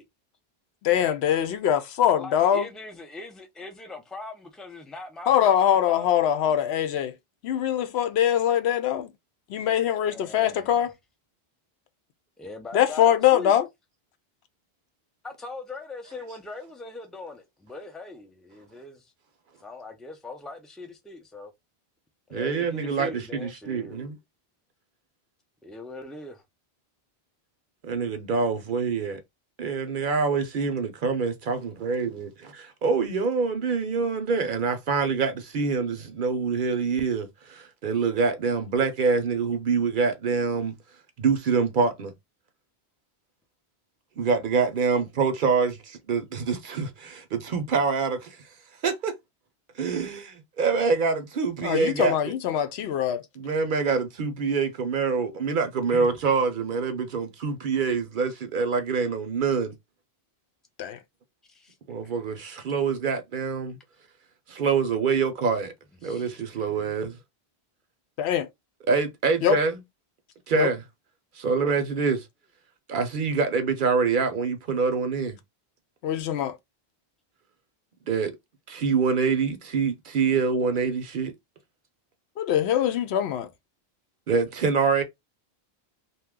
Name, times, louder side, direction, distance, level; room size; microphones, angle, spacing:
voice 1, 0.8-2.7 5.3-7.1 7.4-9.1 9.5-10.9 12.7-13.6 51.6-53.2 60.8-61.0 68.2-68.5 69.4-69.6 70.6-70.7 76.0-76.6 82.4-83.5, left 10 dB, 80° left, 0.8 m, -23 dB
voice 2, 2.1-6.1 10.0-10.9 12.4-13.6 15.2-19.1 19.6-21.5 22.3-24.0 25.6-26.4 55.9-56.2 61.5-62.1 66.0-66.3 66.6-66.8, left 2 dB, ahead, 0.4 m, -41 dB
voice 3, 22.3-24.2 27.9-29.2 29.6-40.7 41.2-42.1 44.2-48.4 48.8-49.1 49.8-52.2 53.4-59.7 61.9-63.8 64.5-65.7 66.0-67.2 68.9-69.8 70.5-70.8 71.4-72.3 72.9-75.4 78.1-78.3 78.7-81.3 84.3-85.0, right 5 dB, 60° right, 0.7 m, -25 dB
2.8 x 2.2 x 3.5 m
omnidirectional pair, 1.1 m